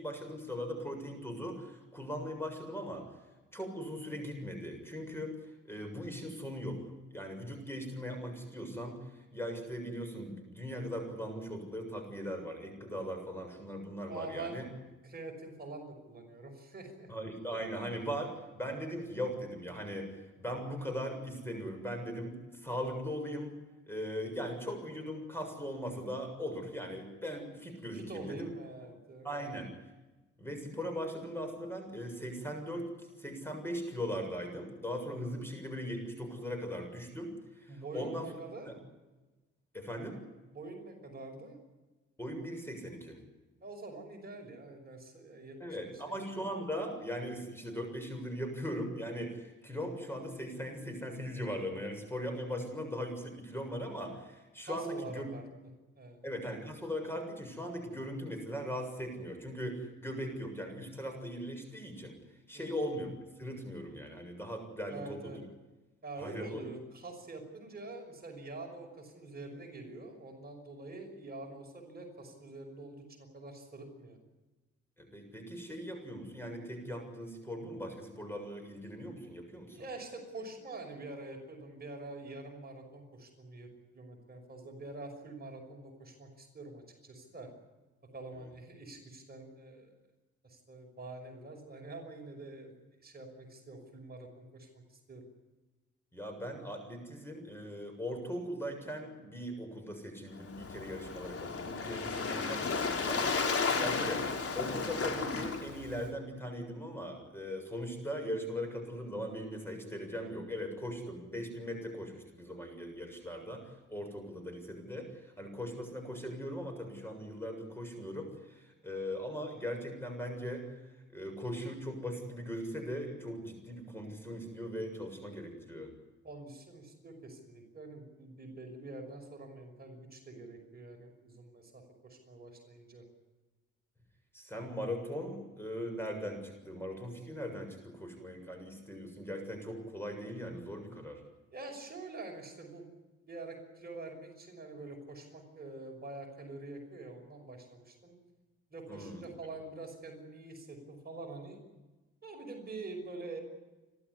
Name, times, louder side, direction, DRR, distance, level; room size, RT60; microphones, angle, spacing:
voice 1, 0.0-3.1 3.5-5.4 5.7-6.8 7.1-9.0 9.3-14.7 17.1-23.5 23.9-28.5 29.2-29.7 30.4-38.3 38.7-38.8 39.7-40.2 42.2-43.2 45.6-55.2 56.2-62.2 62.5-63.1 63.4-65.3 66.2-66.6 75.0-79.8 96.1-120.7 121.1-125.9 134.3-141.2 148.9-149.2, equal, 10° left, 5 dB, 7.1 m, -39 dB
voice 2, 14.1-14.7 15.0-17.1 27.9-29.6 37.7-38.7 40.5-41.6 43.6-45.8 54.7-55.4 56.0-56.2 62.5-62.8 64.9-65.4 66.0-74.2 79.7-87.5 88.1-90.0 90.4-92.7 93.0-95.3 126.2-133.0 141.5-142.9 143.3-148.2 148.7-151.6 152.2-153.4, right 2 dB, 30° right, 2 dB, 6.0 m, -46 dB
Waves surf, 100.4-106.1, left 4 dB, 50° left, 4.4 m, -34 dB
29.5 x 13.5 x 9.8 m, 1.1 s
cardioid pair, 90°, 30 cm